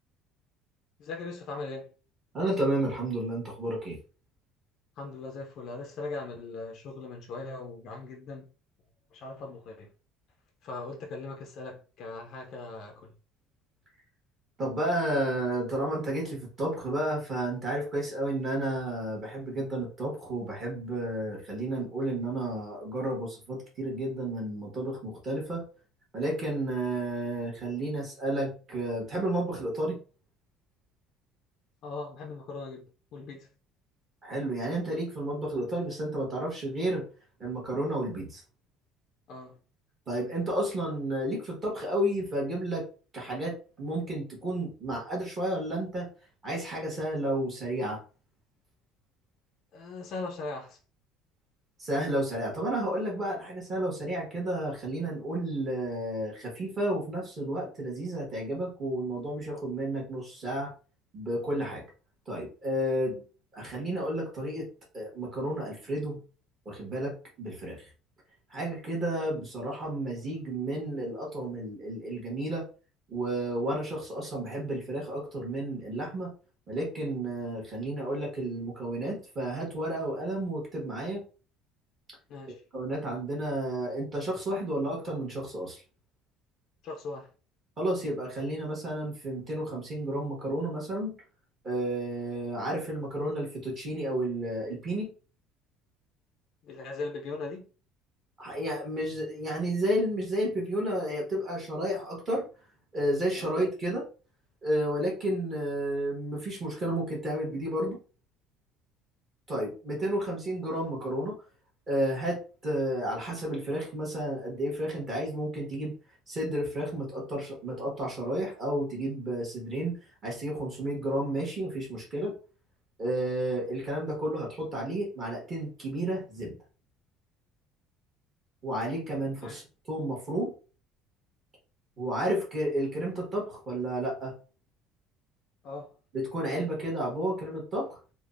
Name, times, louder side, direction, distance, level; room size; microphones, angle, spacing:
voice 1, 1.0-1.9 5.0-8.5 9.1-9.9 10.6-13.1 31.8-33.5 39.3-39.6 49.7-50.8 82.3-82.6 86.8-87.3 96.6-97.7 103.4-103.5 129.4-129.6 135.6-135.9, left 3 dB, 40° left, 0.4 m, -39 dB
voice 2, 2.3-4.0 14.6-25.6 26.1-30.0 34.2-37.0 37.4-38.4 40.1-42.9 43.1-46.1 46.4-48.0 51.8-60.7 61.1-61.8 62.3-63.2 63.5-64.7 64.9-66.2 66.6-67.9 68.5-72.7 73.1-76.3 76.7-81.2 82.7-85.8 87.8-91.2 91.6-95.1 98.4-102.5 102.9-104.0 104.6-108.0 109.5-111.4 111.9-115.9 116.3-122.4 123.0-126.6 128.6-129.6 129.9-130.5 132.0-134.3 136.1-138.0, right 1 dB, 25° right, 1.0 m, -31 dB
3.2 x 2.0 x 2.4 m
cardioid pair, 180°, 0 cm